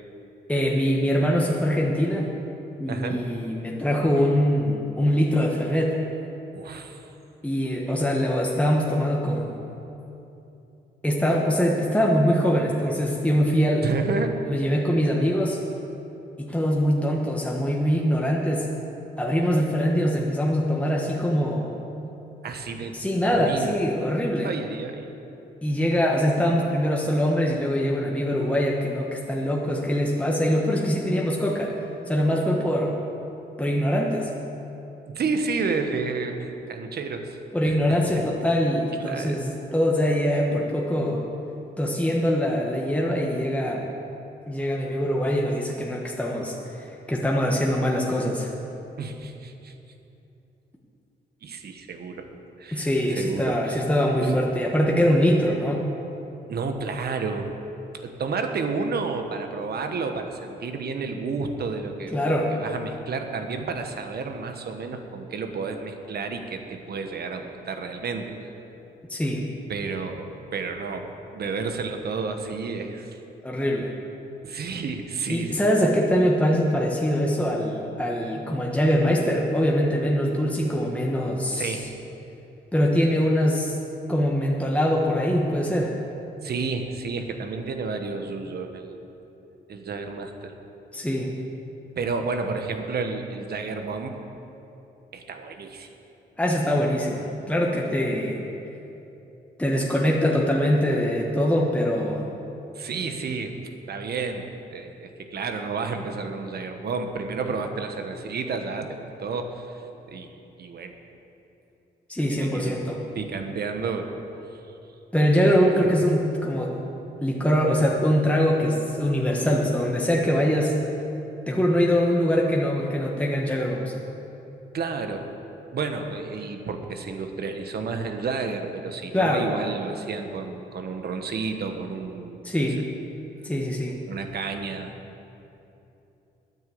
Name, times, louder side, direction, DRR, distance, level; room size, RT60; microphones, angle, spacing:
voice 1, 0.5-2.3 2.8-6.0 7.4-9.6 11.0-13.9 14.5-15.6 16.4-18.7 19.2-21.7 22.9-24.5 25.6-31.8 32.1-32.9 33.6-34.3 37.5-41.2 41.8-43.9 44.5-48.5 52.7-55.8 62.1-62.5 69.1-69.5 73.4-73.9 75.3-81.8 82.7-83.8 84.1-85.9 90.9-91.3 96.4-98.4 99.6-102.3 112.1-113.0 115.1-116.8 117.2-120.7 121.5-123.9 129.1-129.5 132.4-132.8 133.4-134.0, equal, 5° left, -2 dB, 1.3 m, -23 dB
voice 2, 2.9-3.2 6.5-7.0 13.8-14.4 22.4-23.0 23.3-23.8 24.4-25.0 35.1-38.0 39.0-39.4 49.0-49.7 51.4-52.3 52.6-53.8 54.2-54.4 56.5-57.5 58.0-62.1 62.5-68.5 69.7-71.1 71.3-73.2 74.4-75.8 81.5-81.9 86.4-89.0 89.7-90.5 92.0-94.2 95.1-95.9 102.7-104.5 104.7-110.9 112.4-112.8 113.1-114.1 114.5-114.6 124.7-125.3 125.7-132.4 134.1-134.9, right 4 dB, 65° right, 5 dB, 1.3 m, -31 dB
9.9 x 9.0 x 7.8 m, 2.9 s
cardioid pair, 85°, 18 cm